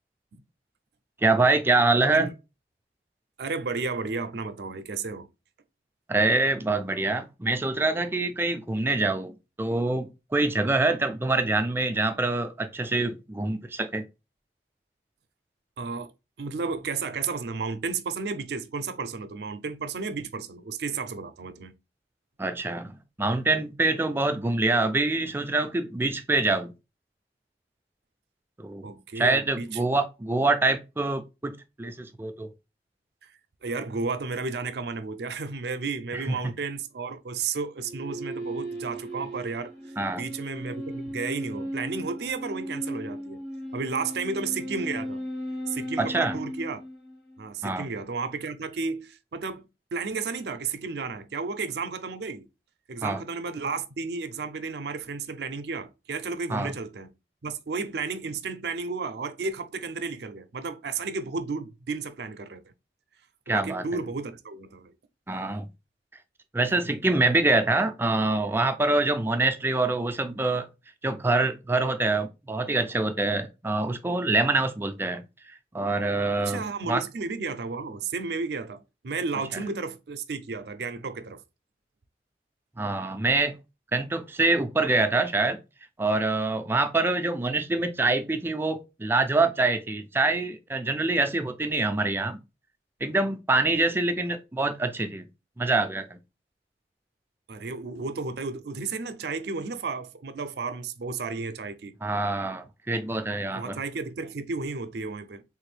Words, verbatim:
क्या भाई, क्या हाल है? अरे बढ़िया बढ़िया। अपना बताओ भाई, कैसे हो? अरे बहुत बढ़िया। मैं सोच रहा था कि कहीं घूमने जाऊं, तो कोई जगह है तब तुम्हारे ध्यान में जहाँ पर अच्छे से घूम फिर सके? अ, मतलब कैसा कैसा पसंद है? माउंटेन्स पसंद या बीचेस? कौन सा पर्सन हो तो माउंटेन पर्सन या बीच पर्सन हो, उसके हिसाब से बताता हूँ मैं तुम्हें। अच्छा। माउंटेन पे तो बहुत घूम लिया, अभी सोच रहा हूँ कि बीच पे जाऊं। तो ओके। शायद बीच। गोवा गोवा टाइप कुछ प्लेसेस हो तो। यार गोवा तो मेरा भी जाने का मन है बहुत यार। मैं भी मैं भी माउंटेन्स और उस स्नोज में तो बहुत जा चुका हूँ, पर यार हाँ। बीच में मैं अभी तक गया ही नहीं हूँ। प्लानिंग होती है पर वही कैंसिल हो जाती है। अभी लास्ट टाइम ही तो मैं सिक्किम गया था। सिक्किम का अच्छा। पूरा टूर किया। हाँ, सिक्किम हाँ। गया तो वहां पे क्या था कि मतलब प्लानिंग ऐसा नहीं था कि सिक्किम जाना है। क्या हुआ कि एग्जाम खत्म हो गई। एग्जाम खत्म हाँ। होने के बाद लास्ट दिन ही, एग्जाम के दिन हमारे फ्रेंड्स ने प्लानिंग किया कि यार चलो कहीं घूमने हाँ। चलते हैं। बस वही प्लानिंग, इंस्टेंट प्लानिंग हुआ और एक हफ्ते के अंदर ही निकल गए। मतलब ऐसा नहीं कि बहुत दूर दिन से प्लान कर रहे थे। क्या बाकी बात है। टूर बहुत अच्छा हुआ था भाई। हाँ। वैसे सिक्किम में भी गया था। वहां पर जो मोनेस्ट्री और वो सब अ, जो घर घर होते हैं बहुत ही अच्छे होते हैं। अ, उसको लेमन हाउस बोलते हैं। और अच्छा हाँ, अ, वहाँ। मोनेस्ट्री में भी गया था, वाह सेम में भी गया था। मैं अच्छा। लाओचुन की तरफ स्टे किया था, गैंगटोक की तरफ। हाँ, मैं गंगटोक से ऊपर गया था शायद। और वहां पर जो मोनेस्ट्री में चाय पी थी वो लाजवाब चाय थी। चाय जनरली ऐसी होती नहीं है हमारे यहाँ, एकदम पानी जैसी, लेकिन बहुत अच्छी थी। मजा आ गया था। अरे वो वो तो होता है उध- उधरी साइड ना, चाय की वही ना फा, मतलब फार्म्स बहुत सारी हैं चाय की। हाँ, खेत बहुत है यहाँ वहाँ पर। चाय की अधिकतर खेती वही होती है वहीं पे।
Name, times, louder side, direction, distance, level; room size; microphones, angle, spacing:
voice 1, 1.2-2.3 6.1-14.0 22.4-26.7 28.6-28.9 29.2-32.5 36.1-36.3 40.0-40.2 46.0-46.4 47.6-47.8 53.0-53.2 56.5-56.7 63.5-63.8 65.3-65.7 66.5-70.7 71.0-75.2 75.7-77.0 82.8-83.6 83.9-85.6 86.0-92.4 93.0-95.3 95.6-96.2 102.0-103.8, right 2 dB, 15° right, 0.3 m, -25 dB
voice 2, 3.4-5.3 15.8-16.1 16.4-21.7 28.8-29.8 33.2-33.3 33.6-39.7 40.1-43.4 43.7-45.2 45.7-46.8 47.4-49.6 49.9-52.5 52.9-57.1 57.4-62.6 63.5-64.9 66.7-66.8 76.4-81.4 97.5-101.9 103.5-105.4, right 4 dB, 65° right, 0.5 m, -33 dB
sound 1, 37.8-47.5, equal, 75° left, 2.1 m, -36 dB
3.6 x 2.6 x 3.2 m
head